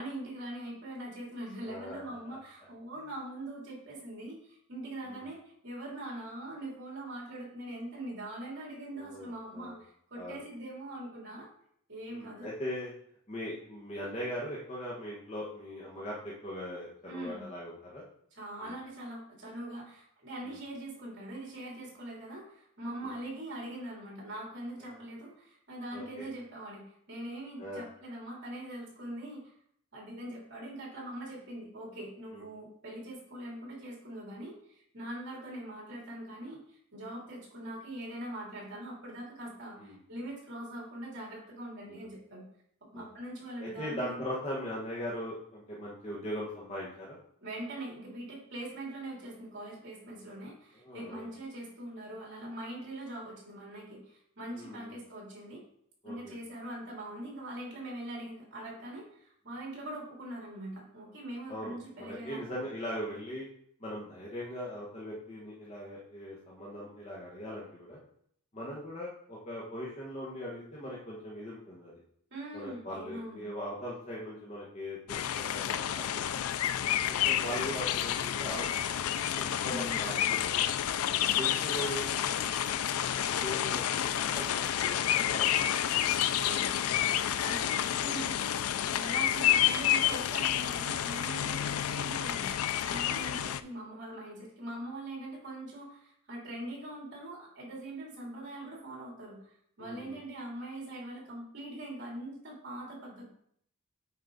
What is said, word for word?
అని ఇంటికి రాని అయిపోయాయి నా చేతిలో లెవెల్‌లో మా అమ్మ ఓ నా ముందు చెప్పేసింది. ఇంటికి రాగానే "ఎవరు నాన్న నీ ఫోన్‌లో మాట్లాడుతుంది" అని ఎంత నిదానంగా అడిగిందో అసలు మా అమ్మ. అవును. కొట్టేసిద్దేమో అనుకున్నా. ఏం హ్మ్. కాదు. అయితే మీ మీ అన్నయ్య గారు ఎక్కువగా మీ ఇంట్లో మీ అమ్మగారితో ఎక్కువగా చనువుగా హ్మ్. అలాగుంటారా? చాలా హ్మ్. అంటే చాలా చనువుగా అంటే అన్నీ హ్మ్. షేర్ చేసుకుంటాడు. ఇది షేర్ చేసుకోలేదు కదా! మా అమ్మ హ్మ్. అలిగి అడిగిందనమాట. నాకు ఎందుకు చెప్పలేదు? ఆహ్, ఓకే. దానికెందుకు చెప్పావని. నేనేమి ఆ! చెప్పలేదమ్మా తనే తెలుసుకుంది. అది ఇది అని చెప్పాడు. ఇంక అట్లా మా అమ్మ చెప్పింది. ఓకే. నువ్వు హ్మ్. పెళ్లి చేసుకోవాలి అనుకుంటే చేసుకుందువు గానీ, నాన్నగారితో నేను మాట్లాడతాను కానీ, జాబ్ తెచ్చుకున్నాక ఏదైనా మాట్లాడతాను. అప్పటిదాకా కాస్త హ్మ్. లిమిట్స్ క్రాస్ అవ్వకుండా జాగ్రత్తగా ఉండండి అని నిజంగా. చెప్పారు. పాపం హ్మ్. అప్పటినుంచి వాళ్ళు అయితే దాని నిదానంగా తర్వాత మీ అన్నయ్య గారు అంటే మంచి ఉద్యోగం సంపాదించారా? వెంటనే ఇంక బీటెక్ ప్లేస్‌మెంట్‌లోనే వచ్చేసింది. కాలేజ్ ప్లేస్‌మెంట్స్‌లోనే. ఆ! ఇక ఆ! మంచిగా చేస్తూ ఉన్నారు. అలా అలా మైంట్రీలో జాబొచ్చింది మా అన్నయ్యకి. మంచి హ్మ్. హ్మ్. ప్యాకేజ్‌తో వచ్చింది. ఇంక ఓకే. చేశారు. అంతా బావుంది. ఇంక వాళ్ళ ఇంట్లో మేమెళ్లి అడిగి అడగగానే వాళ్ళ ఇంట్లో కూడా ఒప్పుకున్నారనమాట. ఓకే. మేము అక్కడి అవును. నుంచి పెళ్లి మనకి చేయాలనుకున్నాం. నిజంగా ఇలాగ వెళ్లి మనం ధైర్యంగా అవతల వ్యక్తిని ఇలాగ ఏ సంబంధం ఇలాగ అడగాలంటే గూడా, మనం గూడా ఒక పొజిషన్‌లో ఉండి అడిగితే మనకి కొంచెం ఇదుంటుందది. హ్మ్. మనకు వాళ్ళు అవునవును. ఏ అవతల సైడ్ నుంచి మనకి తిరస్కరణ రాకుండా కొంచెం వాళ్ళు గూడా ఆటోమేటిక్‌గా ఆలోచిస్తారు. ఎందుకో మనం హ్మ్. అడగకూడదు. చేసుకునేది చేసుకునేటప్పుడు కంపల్సరీ అడగాలి. అంటే హ్మ్. ఎలా అసల పెళ్లి అంటే ఓకే అనుకున్నాం గానీ, ఫైనాన్షియల్‌గా సరిపోకపోతే మా మైండ్‌సెట్‌కి, మా అమ్మ వాళ్ళ మైండ్‌సెట్‌కి మా అమ్మ వాళ్ళేంటంటే కొంచెం ఆహ్, ట్రెండీగా ఉంటారు. అట్ ద సేమ్ టైమ్ సంప్రదాయాలు కూడా ఫాలో అవుతారు. హ్మ్. హ్మ్. వాళ్ళేంటంటే ఆ అమ్మాయి సైడ్ వాళ్ళు కంప్లీట్‌గా ఇంకా అంత పాత పద్ధతి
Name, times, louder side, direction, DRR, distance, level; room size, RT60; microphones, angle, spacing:
voice 1, 0.0-5.4 5.6-11.5 11.9-12.5 17.1-17.4 18.3-29.5 29.9-42.5 42.8-44.2 47.4-55.6 56.0-62.7 72.3-73.4 79.6-80.1 86.3-86.7 87.4-103.3, right 1 dB, 55° right, -3 dB, 3.1 m, -42 dB
voice 2, 1.6-2.2 5.0-5.3 9.0-9.8 10.1-10.4 12.1-12.9 13.3-18.0 18.6-18.7 20.4-20.6 23.0-23.1 25.9-26.3 27.6-27.8 32.3-32.4 39.8-40.0 41.9-42.0 42.9-43.0 43.6-47.2 50.8-51.3 54.5-54.9 56.0-56.4 61.5-63.5 63.8-68.0 68.5-71.9 72.5-76.4 77.1-78.7 79.1-80.7 81.4-82.0 83.0-85.8 93.1-93.2 99.8-100.2, equal, 30° left, -6 dB, 1.4 m, -40 dB
sound 1, 75.1-93.6, left 10 dB, 85° left, 0.4 m, -30 dB
9.2 x 4.4 x 3.9 m, 0.67 s
head